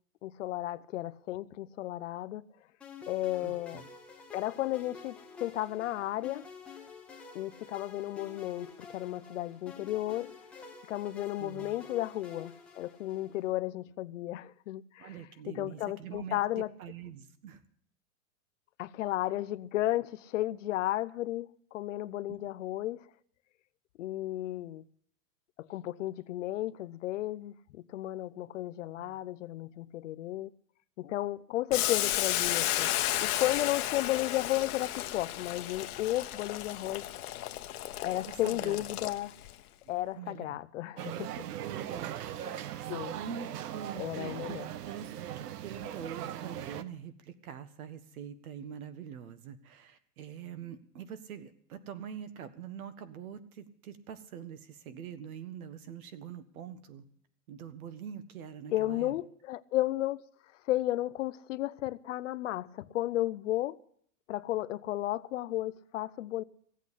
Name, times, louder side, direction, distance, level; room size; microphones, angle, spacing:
voice 1, 0.2-2.4 3.1-3.8 4.3-6.4 7.3-10.3 10.9-15.1 15.5-16.7 18.8-23.1 24.0-24.8 25.6-30.5 31.0-32.9 33.2-37.1 38.0-39.3 39.9-41.3 42.4-42.5 42.9-43.1 44.0-44.7 58.7-60.2 60.7-63.8 64.3-66.4, left 15 dB, 55° left, 0.5 m, -33 dB
sound 1, 2.8-13.5, left 5 dB, 5° left, 0.6 m, -49 dB
voice 2, 3.4-3.9 11.4-11.7 15.0-17.6 28.9-29.2 38.1-38.8 40.2-40.6 41.4-45.1 45.4-57.0 57.5-59.1, right 8 dB, 65° right, 1.7 m, -44 dB
Boiling, 31.7-39.5, left 14 dB, 70° left, 1.0 m, -33 dB
sound 2, 41.0-46.8, right 11 dB, 85° right, 1.1 m, -39 dB
15.5 x 8.4 x 9.9 m
supercardioid pair, 175°, 46 cm